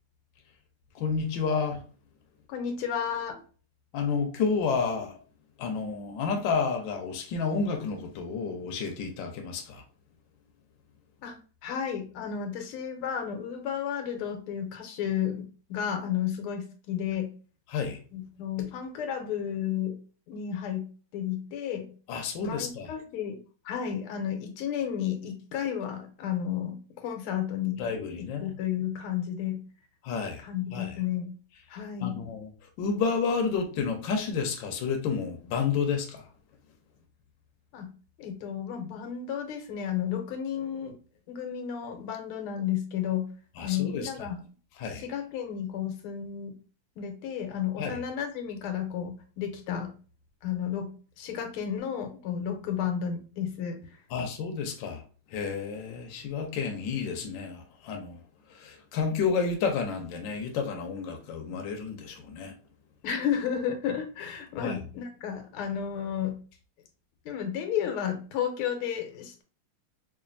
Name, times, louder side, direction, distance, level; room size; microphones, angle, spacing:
voice 1, 0.9-1.8 3.9-5.2 5.6-9.8 17.7-18.0 22.1-22.9 27.8-28.5 30.0-30.4 30.7-30.9 32.0-32.5 32.8-36.2 43.6-44.1 44.8-45.0 47.8-48.0 54.1-55.0 55.3-58.2 58.5-62.5 64.6-64.8, left 5 dB, 70° left, 1.3 m, -30 dB
voice 2, 2.5-3.4 11.2-11.4 11.6-17.3 18.1-20.0 20.3-20.9 21.1-22.0 22.4-23.4 23.6-27.8 28.2-29.6 30.4-31.3 31.7-32.2 37.7-37.9 38.2-41.0 41.3-43.3 43.6-44.4 44.9-46.6 47.0-49.9 50.4-54.0 63.0-66.4 67.2-69.4, left 9 dB, 85° left, 1.7 m, -32 dB
5.1 x 2.5 x 2.5 m
omnidirectional pair, 2.3 m